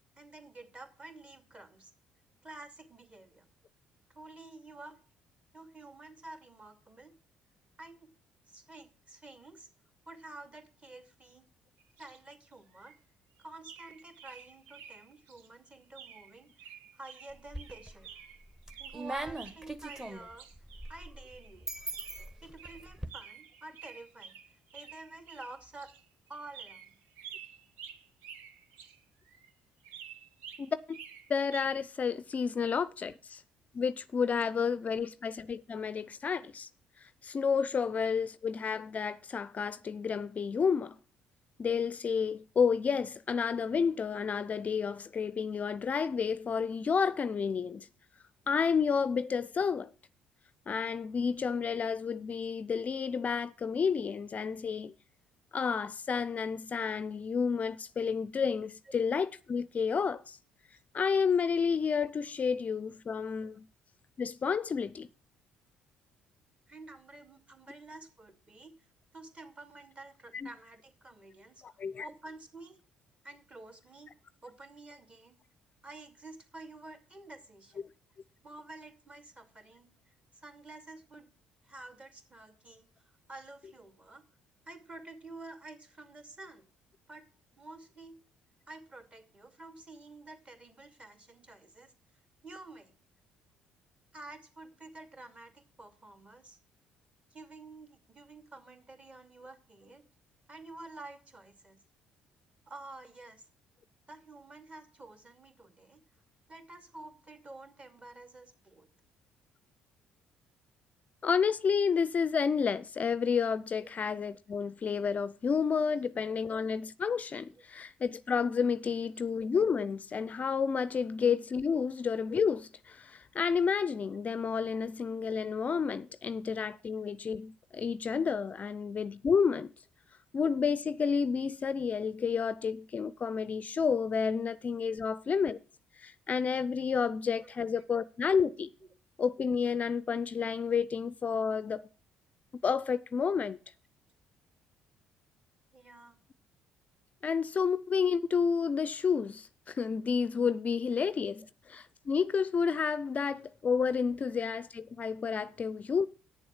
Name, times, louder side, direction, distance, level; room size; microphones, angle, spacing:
voice 1, 0.2-1.9 2.4-3.5 4.1-5.0 5.5-7.2 7.8-8.1 8.5-9.7 10.1-11.4 12.0-13.0 13.4-18.1 18.8-20.5 20.9-21.7 22.4-25.9 26.3-26.9 35.0-35.1 66.7-68.7 69.1-72.8 73.2-74.1 74.4-75.4 75.8-77.8 78.4-80.1 80.4-81.3 81.6-84.2 84.7-86.7 87.1-87.2 87.6-88.2 88.7-91.9 92.4-92.9 94.1-96.6 97.3-100.0 100.5-101.8 102.7-103.4 104.1-106.0 106.5-108.9 113.8-113.9 115.9-116.4 117.5-117.6 119.1-119.2 134.9-135.0 137.4-137.5 145.7-146.2, right 2 dB, 30° right, 2.5 m, -50 dB
sound 1, 11.8-12.2 12.5-12.9 13.4-15.5 16.0-21.6 21.9-29.0 29.3-29.5 29.8-31.7, right 8 dB, 75° right, 0.9 m, -50 dB
sound 2, 17.3-18.0 18.4-23.1, right 1 dB, 15° right, 1.3 m, -41 dB
voice 2, 30.6-31.0 31.3-33.4 33.7-36.7 37.0-41.0 41.6-47.9 48.5-49.9 50.7-54.9 55.5-60.4 60.9-63.6 64.2-65.1 70.3-70.5 71.6-72.0 111.2-129.7 130.3-135.6 136.0-138.7 139.2-141.9 142.6-143.6 147.2-156.1, left 6 dB, 40° left, 0.4 m, -30 dB
9.3 x 7.0 x 7.1 m
hypercardioid pair, 55°, 4 cm